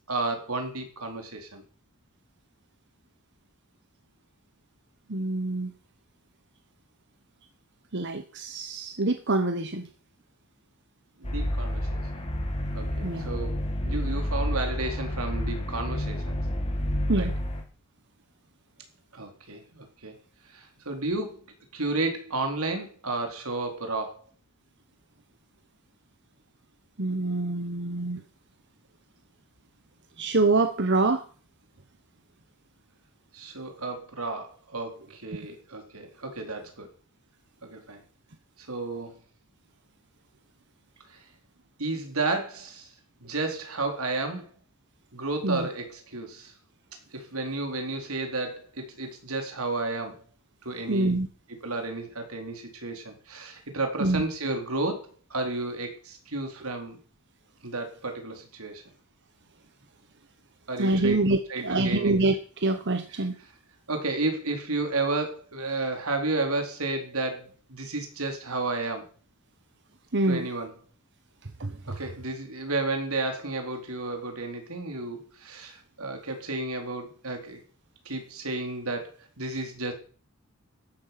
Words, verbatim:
or one deep conversation? Mm, likes deep conversation. Deep conversation. Okay, Yeah. so you you found validation from deep conversations, Yeah. right? Okay, okay. So do you c- curate online or show up raw? Mm, show up raw. Show up raw. Okay, okay, okay. That's good. Okay, fine. So is that just how I am? Growth Yeah. or excuse? If when you when you say that it's it's just how I am to any Mm, people or any at any situation, it mm. represents your growth or your excuse from that particular situation. Or you I try didn't get. try to I gain didn't it. get your question. Okay, if if you ever uh, have you ever said that this is just how I am to Mm. anyone? Okay, this is- when when they're asking about you about anything, you uh, kept saying about uh, k- keep saying that this is just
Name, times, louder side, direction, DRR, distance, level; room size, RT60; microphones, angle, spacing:
voice 1, 0.0-1.6 11.2-12.2 12.7-16.4 17.2-17.3 19.1-20.1 20.5-21.4 21.7-24.2 33.3-36.9 37.6-38.0 38.7-39.2 41.1-41.2 41.8-42.9 43.2-44.5 45.1-46.5 47.1-50.2 50.6-51.2 51.6-57.0 57.6-58.8 60.7-61.2 61.5-62.1 63.9-69.1 70.3-70.7 71.9-77.6 78.1-79.9, right 2 dB, 80° right, 4 dB, 4.1 m, -32 dB
voice 2, 5.1-5.7 7.9-9.9 13.0-13.3 17.1-17.3 27.0-28.2 30.2-31.2 45.4-45.7 50.9-51.3 54.0-54.2 60.8-63.3 70.1-70.5 71.6-71.7, right 2 dB, 55° right, 8 dB, 1.4 m, -25 dB
Cinematic Dramatic Buildup, 11.2-17.6, left 1 dB, 30° left, 2.7 m, -29 dB
14.5 x 12.5 x 6.0 m, 0.41 s
head